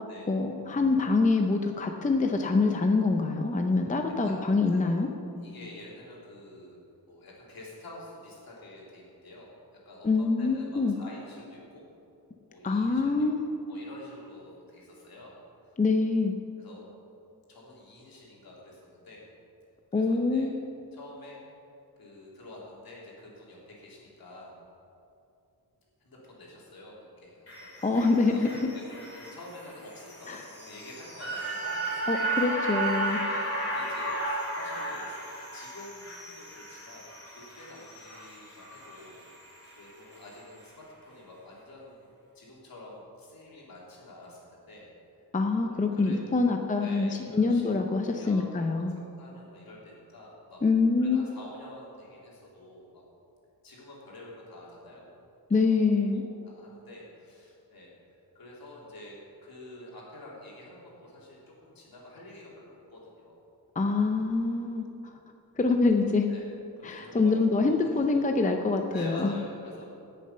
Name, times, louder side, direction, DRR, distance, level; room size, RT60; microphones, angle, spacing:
voice 1, 0.3-5.1 10.0-10.9 12.6-13.4 15.8-16.3 19.9-20.5 27.8-28.5 30.3-30.4 32.1-33.2 45.3-49.0 50.6-51.3 55.5-56.2 63.8-65.1 65.6-66.3 66.8-69.3, left 3 dB, 20° left, 4 dB, 0.6 m, -25 dB
voice 2, 4.7-6.8 7.1-9.6 9.8-11.8 12.5-13.1 13.7-15.4 15.6-15.7 16.5-16.8 17.5-19.2 19.9-20.5 20.9-21.4 22.0-24.6 26.0-32.5 33.3-37.1 37.3-39.2 39.7-44.9 45.6-46.5 46.8-47.7 48.0-50.6 51.0-53.0 53.6-57.9 58.3-63.4 66.3-66.5 66.8-68.2 68.9-69.8, left 1 dB, 65° left, -4 dB, 3.2 m, -48 dB
sound 1, 27.5-39.8 40.1-40.2, right 2 dB, 35° left, 2.9 m, -34 dB
17.0 x 6.8 x 5.6 m, 2.7 s
wide cardioid pair, 155°, 39 cm